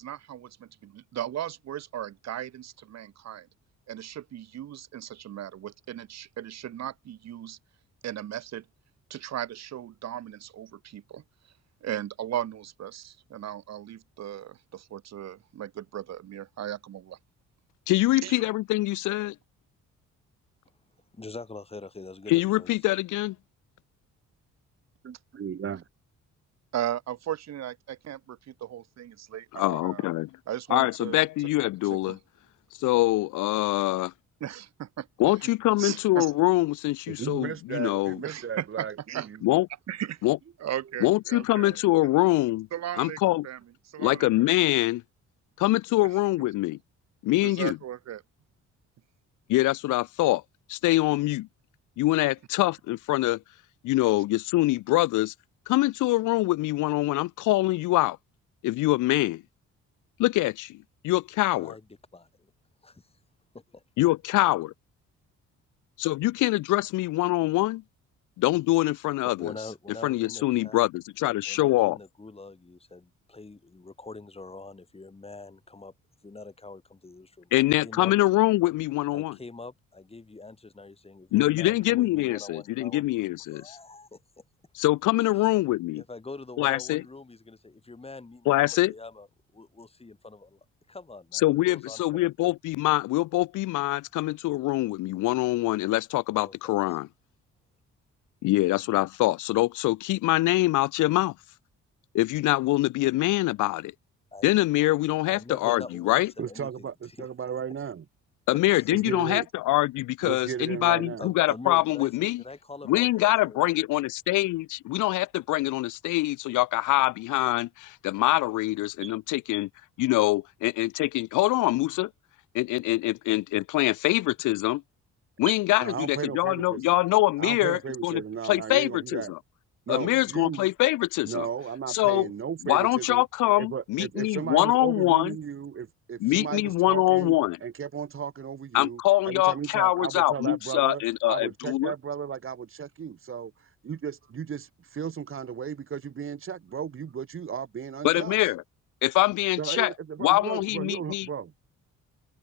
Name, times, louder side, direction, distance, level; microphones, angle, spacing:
voice 1, 0.0-3.5 3.9-7.6 8.0-8.6 9.1-11.2 11.8-17.2 18.2-18.4 26.7-30.0 30.5-31.2 31.9-32.2 34.4-35.1 35.4-35.5 35.8-36.3 38.2-39.3 39.9-40.2 40.6-41.8 42.7-43.6 43.8-44.3 47.4-48.2, right 11 dB, 60° right, 1.3 m, -36 dB
voice 2, 17.9-19.3 22.3-23.4 29.5-30.3 30.7-32.2 32.8-34.1 35.2-38.2 39.4-39.7 40.2-40.4 41.0-42.7 43.0-43.5 44.0-45.0 45.6-46.8 47.2-47.8 49.5-50.4 50.7-51.5 52.0-53.4 53.8-55.3 55.7-58.2 58.6-59.4 60.2-60.8 61.0-61.7 64.0-64.7 66.0-67.8 68.4-69.5 70.0-72.0 77.5-79.4 81.3-83.8 84.8-86.0 86.6-87.0 88.5-88.9 91.4-97.1 98.4-101.3 102.1-103.9 104.4-106.3 108.5-112.4 112.9-119.7 120.0-122.1 122.5-124.8 125.4-129.4 129.9-131.5 131.9-132.3 132.6-135.3 136.2-137.6 138.7-141.9 148.0-148.6 149.0-149.9 150.2-151.3, left 18 dB, 80° left, 0.7 m, -24 dB
voice 3, 21.1-22.7 61.5-61.8 62.1-62.5 63.5-63.8 69.2-70.8 71.5-75.9 76.2-78.1 79.1-84.4 85.3-85.4 86.0-89.3 89.5-90.6 90.9-92.3 96.3-96.5 104.3-104.5 105.3-107.3 108.5-108.9 111.2-113.7, left 3 dB, 20° left, 2.2 m, -44 dB
voice 4, 25.0-25.8 37.1-39.4 106.4-108.0 108.9-109.5 110.2-111.3 119.0-119.1 125.8-126.9 127.4-129.3 129.9-130.7 131.2-133.2 133.6-143.5 143.9-144.6 145.0-148.4 149.6-151.5, right 7 dB, 45° right, 1.4 m, -35 dB
cardioid pair, 90°, 30 cm